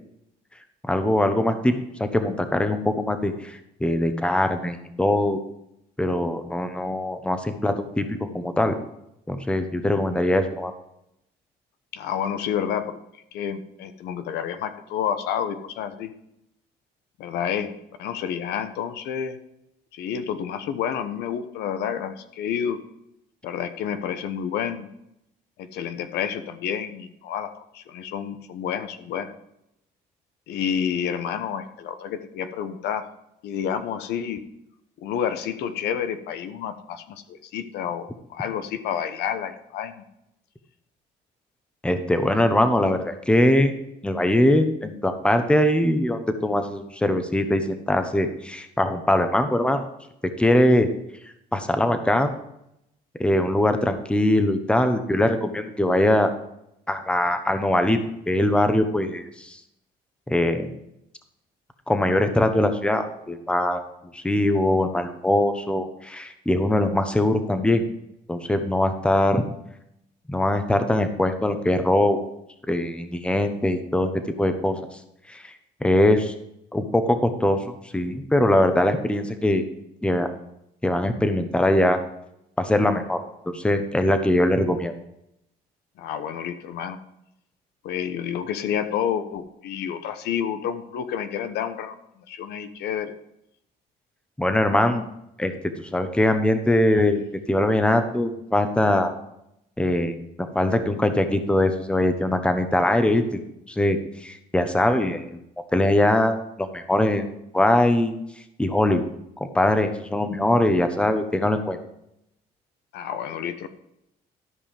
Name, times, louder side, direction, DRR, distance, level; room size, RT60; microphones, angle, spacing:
voice 1, 0.9-5.4 6.0-8.8 9.3-10.7 41.8-43.8 44.0-49.8 50.4-50.9 51.5-52.3 53.2-56.3 56.9-58.0 58.3-59.6 60.3-60.7 61.9-63.8 64.1-67.8 68.3-69.4 70.3-72.3 72.7-74.9 75.3-75.4 75.8-76.3 76.7-79.7 80.0-80.3 80.8-82.0 82.6-84.9 94.4-95.1 95.4-97.2 97.5-99.1 99.8-103.4 103.7-105.3 105.7-107.3 107.5-108.1 108.6-109.0 109.4-111.8, left 1 dB, 5° left, 8 dB, 1.0 m, -22 dB
voice 2, 11.9-13.0 13.3-16.1 17.2-17.7 18.0-19.4 19.9-22.8 23.4-24.9 25.6-29.3 30.5-33.0 33.4-34.4 35.0-40.0 86.0-87.0 87.8-92.0 92.3-93.1 112.9-113.7, left 8 dB, 80° left, 9 dB, 1.0 m, -29 dB
13.0 x 5.4 x 5.2 m, 0.81 s
cardioid pair, 110°, 17 cm